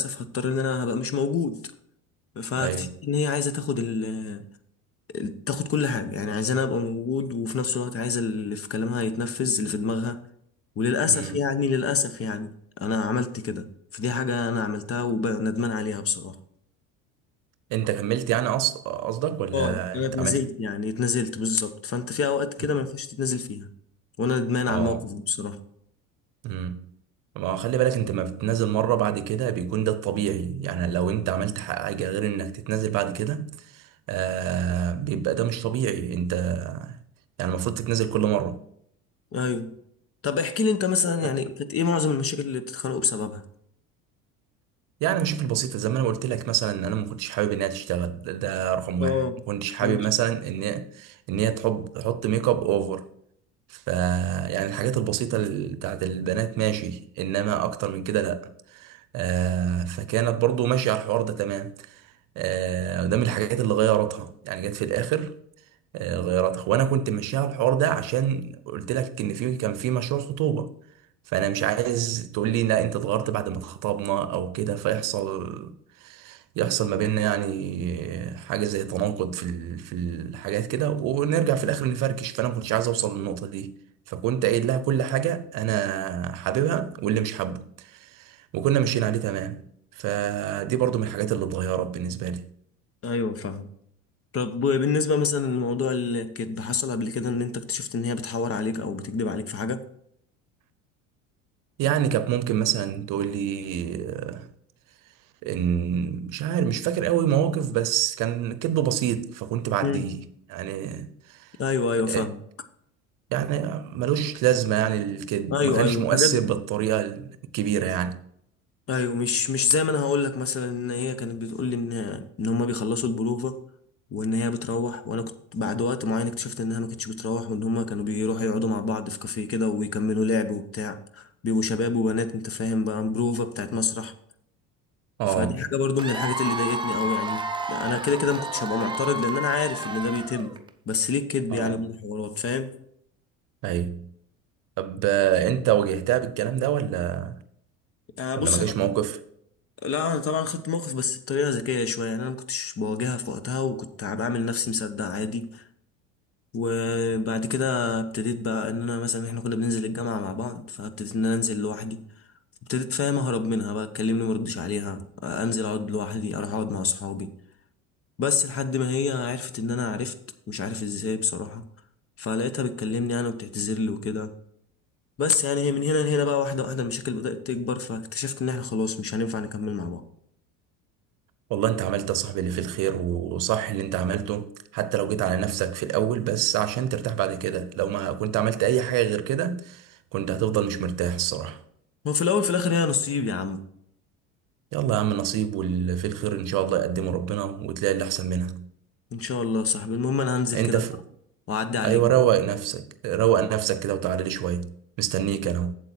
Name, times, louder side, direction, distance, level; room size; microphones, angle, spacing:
voice 1, 0.0-1.6 2.4-4.5 5.1-10.2 10.8-12.5 12.8-16.4 19.5-23.7 24.2-25.6 39.3-39.7 40.2-43.4 49.0-49.4 49.8-50.1 93.0-93.7 94.3-99.8 109.8-110.0 111.6-112.4 115.5-116.5 118.9-123.6 124.1-134.1 135.3-140.5 140.9-142.8 148.2-148.7 149.8-155.6 156.5-162.0 162.7-167.3 168.2-170.1 170.5-171.7 172.2-174.3 175.2-180.0 192.0-193.7 199.1-200.8 201.5-202.1, left 5 dB, 35° left, 1.0 m, -27 dB
voice 2, 2.6-3.0 11.1-11.4 17.7-20.4 24.7-25.0 26.4-26.9 27.4-37.0 37.4-38.6 45.0-49.2 49.5-53.1 53.7-61.7 62.4-65.3 65.9-70.7 71.3-75.7 76.0-83.8 84.1-89.6 90.0-92.5 101.8-104.5 105.4-111.1 111.4-111.5 112.1-112.3 113.3-118.2 135.2-135.6 141.5-141.8 143.6-144.0 144.8-147.4 148.4-149.2 181.5-191.6 194.7-198.7 200.5-201.0 201.8-204.7 205.0-205.7, right 11 dB, 55° right, 0.8 m, -26 dB
Cheering / Applause / Crowd, 136.0-140.7, right 2 dB, 10° right, 0.7 m, -30 dB
7.9 x 7.7 x 4.4 m
hypercardioid pair, 80°, 38 cm